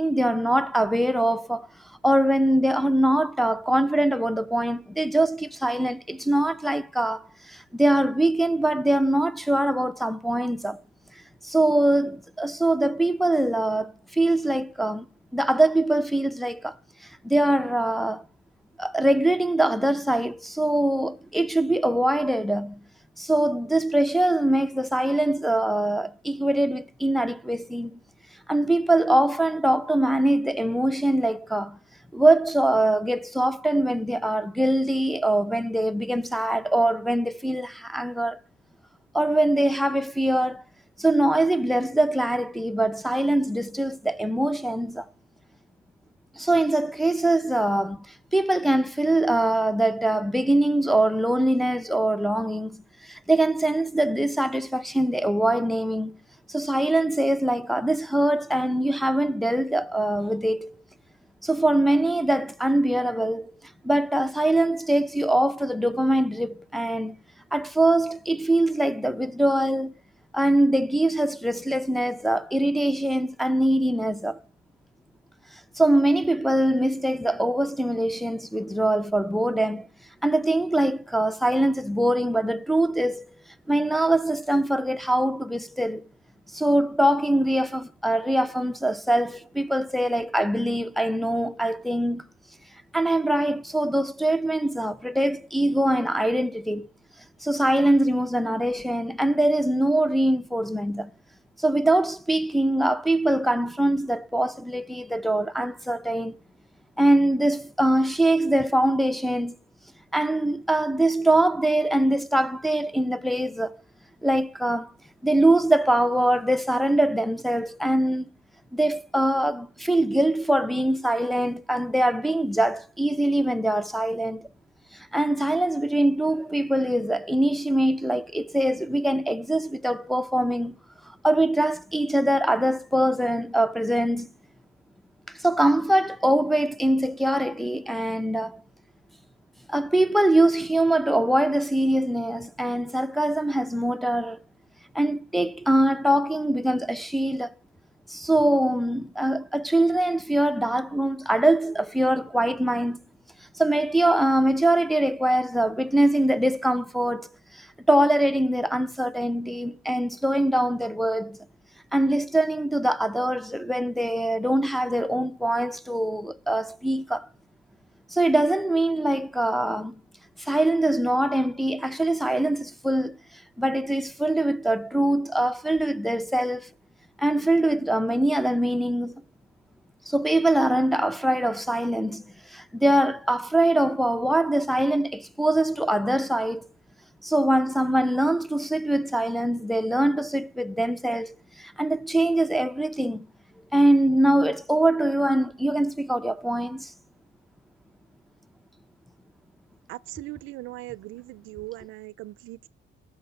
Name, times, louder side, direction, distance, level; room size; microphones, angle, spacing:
voice 1, 0.0-1.7 2.0-10.8 11.4-15.0 15.3-16.8 17.0-18.3 18.8-22.8 23.2-28.0 28.5-31.8 32.1-38.4 39.1-40.6 41.0-45.1 46.3-48.1 48.3-56.1 56.5-60.7 61.4-63.5 63.8-67.2 67.5-69.9 70.3-74.4 75.7-79.9 80.2-83.3 83.7-86.0 86.5-92.3 92.9-96.9 97.4-101.1 101.6-106.4 107.0-109.6 110.1-113.8 114.2-114.9 115.2-118.3 118.7-124.4 124.9-130.8 131.2-134.3 135.3-138.6 139.7-144.4 144.9-147.5 148.1-153.0 153.5-161.4 161.9-167.3 168.1-169.9 170.4-173.2 173.6-176.7 177.2-179.2 180.1-182.2 182.5-186.6 187.2-193.2 193.7-196.9, right 1 dB, ahead, 0.5 m, -23 dB
voice 2, 199.9-202.7, right 18 dB, 90° right, 0.4 m, -39 dB
14.0 x 5.8 x 6.7 m
cardioid pair, 90°, 20 cm